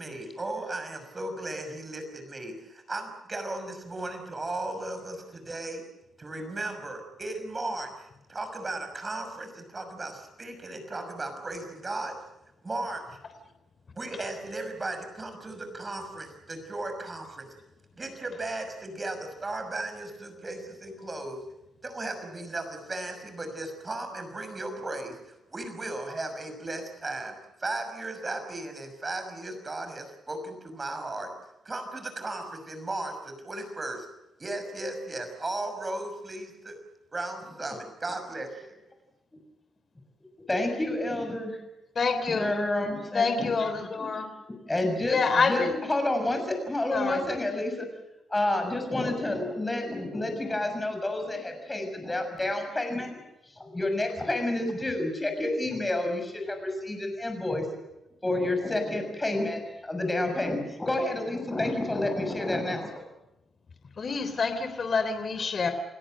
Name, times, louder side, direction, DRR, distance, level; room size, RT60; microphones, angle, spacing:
voice 1, 0.0-5.8 6.2-12.1 12.6-13.2 13.9-17.5 17.9-21.4 21.8-25.2 25.5-31.3 31.6-34.1 34.4-36.8 37.1-38.8, right 2 dB, 25° right, 7 dB, 6.0 m, -36 dB
voice 2, 40.5-41.6 42.3-43.5 43.9-44.1 44.5-47.9 48.3-53.2 53.6-57.7 58.2-62.9, left 1 dB, 15° left, 5 dB, 6.7 m, -29 dB
voice 3, 42.0-42.4 43.1-44.3 45.1-45.8 46.9-47.2 64.0-65.7, left 4 dB, 40° left, 9 dB, 3.5 m, -27 dB
29.5 x 17.5 x 7.7 m, 0.92 s
cardioid pair, 120°, 0 cm